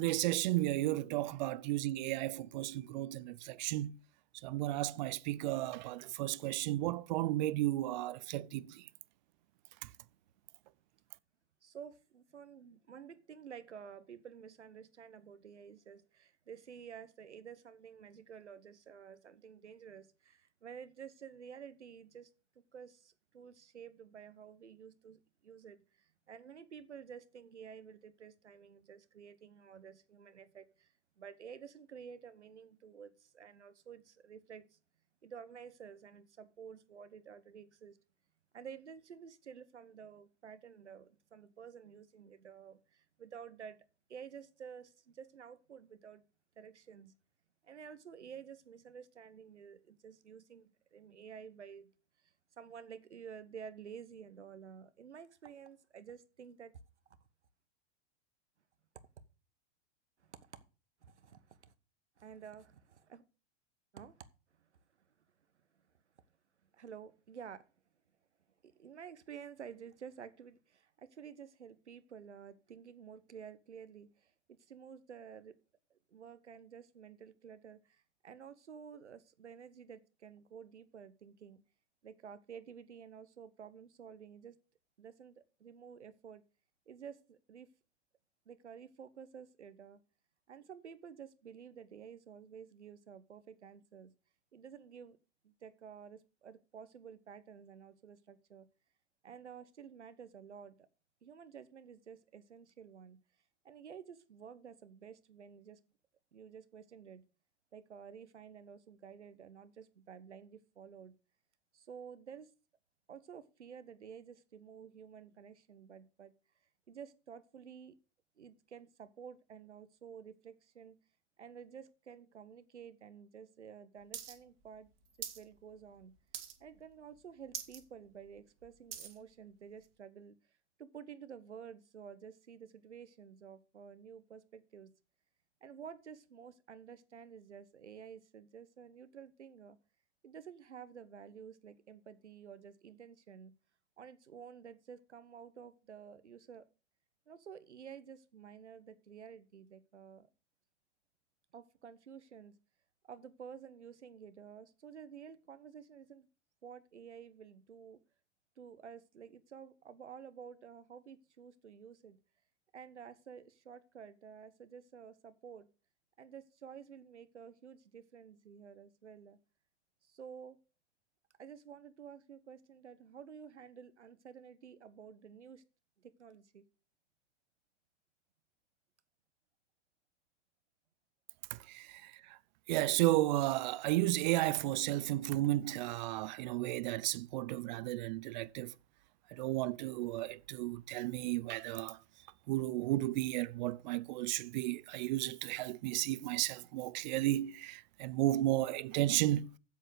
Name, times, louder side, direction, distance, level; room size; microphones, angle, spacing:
voice 1, 0.0-4.0 4.4-8.9 9.8-9.9 181.5-182.4 182.7-188.7 189.3-192.0 192.5-199.5, right 16 dB, 40° right, 0.5 m, -33 dB
voice 2, 11.6-34.8 35.2-38.0 38.5-43.8 44.1-46.2 46.6-47.1 47.6-51.9 52.2-56.7 60.2-60.6 61.0-61.7 62.2-63.2 63.9-64.2 64.6-64.7 66.7-67.7 68.6-75.6 75.9-81.6 82.0-84.6 85.0-86.4 86.9-87.7 88.5-90.0 90.5-94.1 94.5-95.2 95.4-98.7 99.2-100.8 101.2-103.2 103.6-105.8 106.3-107.3 107.7-111.2 111.7-112.5 113.1-116.3 116.9-117.9 118.4-121.0 121.4-124.9 125.2-126.2 126.6-130.3 130.8-134.9 135.6-139.8 140.2-143.6 144.0-146.7 147.3-150.3 151.5-152.6 153.0-156.3 156.6-158.0 158.6-162.2 162.7-165.7 166.2-169.4 170.0-170.6 171.4-175.6 176.0-176.6, right 7 dB, 80° right, 1.1 m, -52 dB
sound 1, 124.1-124.3 124.6-125.4 125.8-126.0 126.3-126.8 127.1-127.2 127.5-127.8 128.2-129.2 129.8-129.9, right 10 dB, 55° right, 2.1 m, -43 dB
8.1 x 7.7 x 6.3 m
figure-of-eight pair, 100°, 34 cm